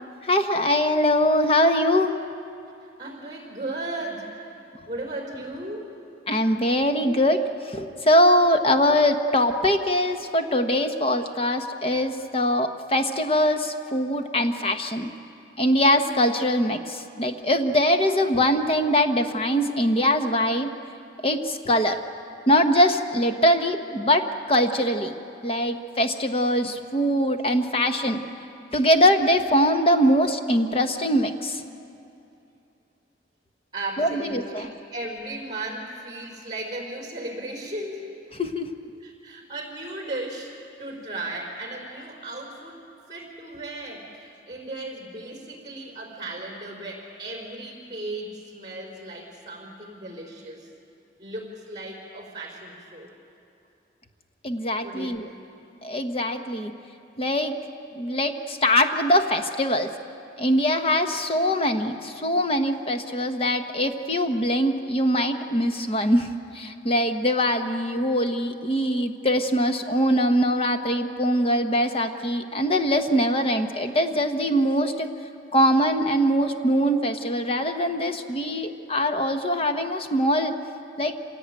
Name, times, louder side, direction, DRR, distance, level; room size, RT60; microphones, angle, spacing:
voice 1, 0.2-2.1 6.3-15.1 15.6-20.7 21.2-22.0 22.5-25.1 25.4-28.2 28.7-31.6 34.0-34.7 38.4-38.7 54.4-55.2 55.8-56.7 57.2-57.6 57.9-59.9 60.4-66.3 66.5-75.1 75.5-80.5 81.0-81.1, equal, 30° left, 7 dB, 1.1 m, -22 dB
voice 2, 2.8-5.9 33.7-38.0 39.0-42.8 43.1-50.7 51.2-53.1 54.8-55.5, right 2 dB, 25° right, 0 dB, 4.5 m, -36 dB
26.5 x 17.0 x 9.0 m, 2.7 s
head